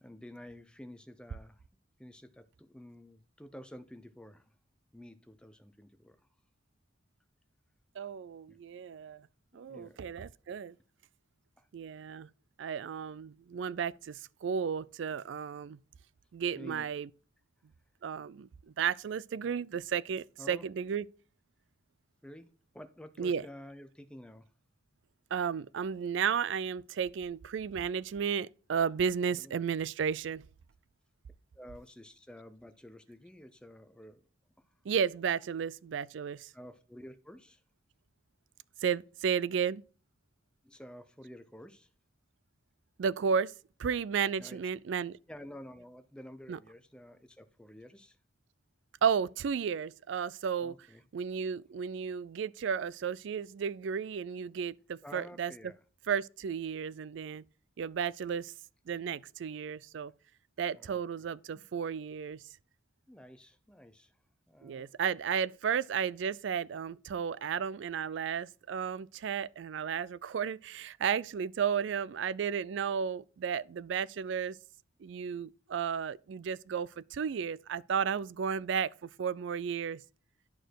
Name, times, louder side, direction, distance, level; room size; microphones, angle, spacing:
voice 1, 0.0-1.6 2.0-4.5 4.9-6.2 8.5-8.6 9.5-10.0 11.6-11.7 16.5-16.9 20.4-20.7 22.2-22.5 22.7-24.5 29.3-29.6 31.5-34.3 34.6-34.7 36.5-37.6 40.6-41.9 44.4-44.6 45.3-48.2 50.6-51.1 55.0-55.8 60.7-61.0 61.5-61.6 63.1-64.2 64.5-64.9, left 1 dB, 5° left, 0.6 m, -50 dB
voice 2, 8.0-9.2 9.5-10.7 11.7-12.3 12.6-15.8 16.3-17.1 18.0-18.5 18.8-21.1 23.2-23.5 25.3-30.4 34.9-36.5 38.8-39.8 43.0-43.5 43.8-45.2 46.5-46.6 49.0-50.8 51.1-55.5 56.1-57.4 57.8-58.5 58.9-60.1 60.6-62.4 64.6-74.6 75.0-80.0, right 7 dB, 70° right, 0.3 m, -33 dB
11.0 x 4.5 x 4.6 m
head